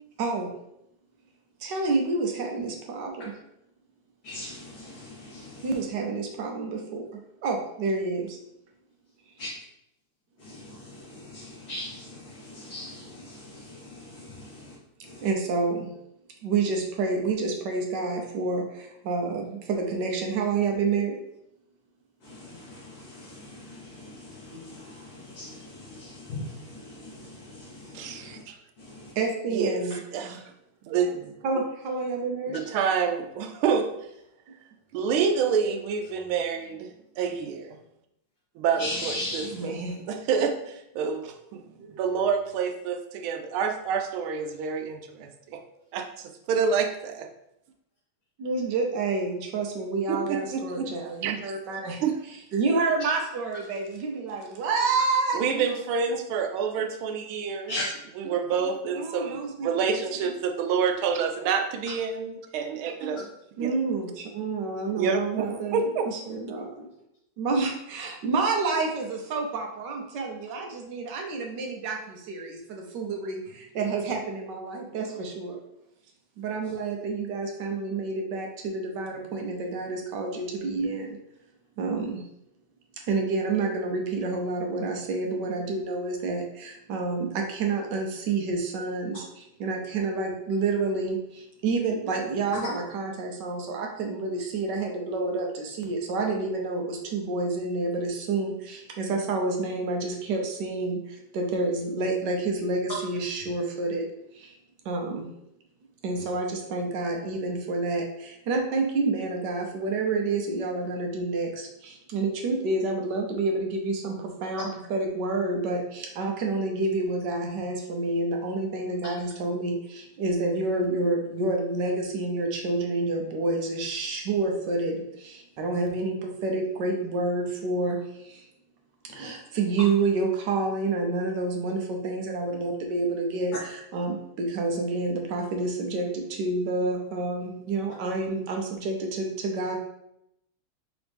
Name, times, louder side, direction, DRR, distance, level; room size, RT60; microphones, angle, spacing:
voice 1, 0.2-0.5 1.6-3.3 5.6-7.1 7.4-8.4 15.2-15.9 16.4-21.2 29.2-30.4 31.4-32.6 39.4-40.0 41.8-42.0 48.4-52.0 52.5-55.7 59.0-59.7 60.2-60.3 63.6-66.9 67.4-75.6 76.4-81.2 81.8-82.2 83.1-104.0 104.4-104.5 104.8-105.3 106.0-128.4 129.1-139.8, right 3 dB, 65° right, 2 dB, 1.3 m, -29 dB
voice 2, 4.2-5.6 9.4-9.5 10.4-14.7 15.0-15.3 22.2-28.4 28.8-29.1 38.8-39.5 57.7-57.8 129.1-129.3, left 1 dB, 70° left, -6 dB, 1.8 m, -39 dB
voice 3, 27.9-28.5 29.5-29.8 30.1-30.4 30.9-31.3 32.5-33.9 34.9-36.9 37.2-37.8 38.6-39.8 40.1-41.6 42.0-45.6 45.9-47.3 50.1-50.9 51.2-51.4 52.0-52.2 55.3-57.8 58.2-63.3 63.6-63.7 65.0-66.1, right 6 dB, 90° right, 6 dB, 1.4 m, -28 dB
5.1 x 3.0 x 3.3 m, 0.81 s
omnidirectional pair, 2.2 m